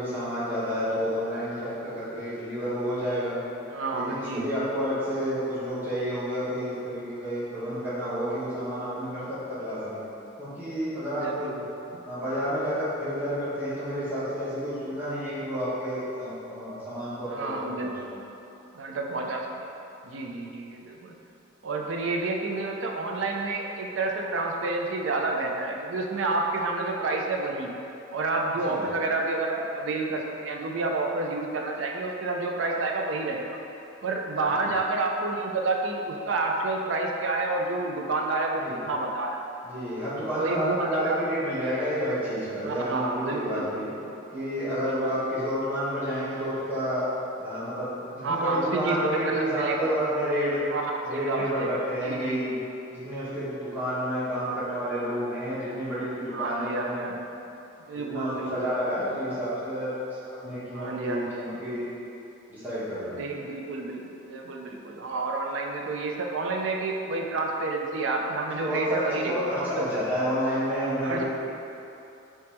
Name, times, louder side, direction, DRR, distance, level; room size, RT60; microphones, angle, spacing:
voice 1, 0.0-3.4 3.9-10.0 10.4-11.5 12.0-18.2 28.6-28.9 34.5-34.8 38.6-38.8 39.6-43.9 44.3-50.7 51.0-52.4 52.9-57.0 57.9-61.9 62.5-63.2 68.5-71.2, equal, 10° right, -13 dB, 0.9 m, -30 dB
voice 2, 3.7-4.7 11.1-12.0 17.3-18.0 18.7-19.7 20.0-21.1 21.6-27.7 28.1-33.6 34.0-39.4 40.3-41.2 42.6-43.7 44.6-45.1 48.2-50.0 50.7-51.7 52.0-52.6 56.3-57.2 57.9-58.7 60.7-61.5 63.1-69.9 71.0-71.2, right 3 dB, 75° right, 1 dB, 0.4 m, -29 dB
3.4 x 3.0 x 4.4 m, 2.8 s
head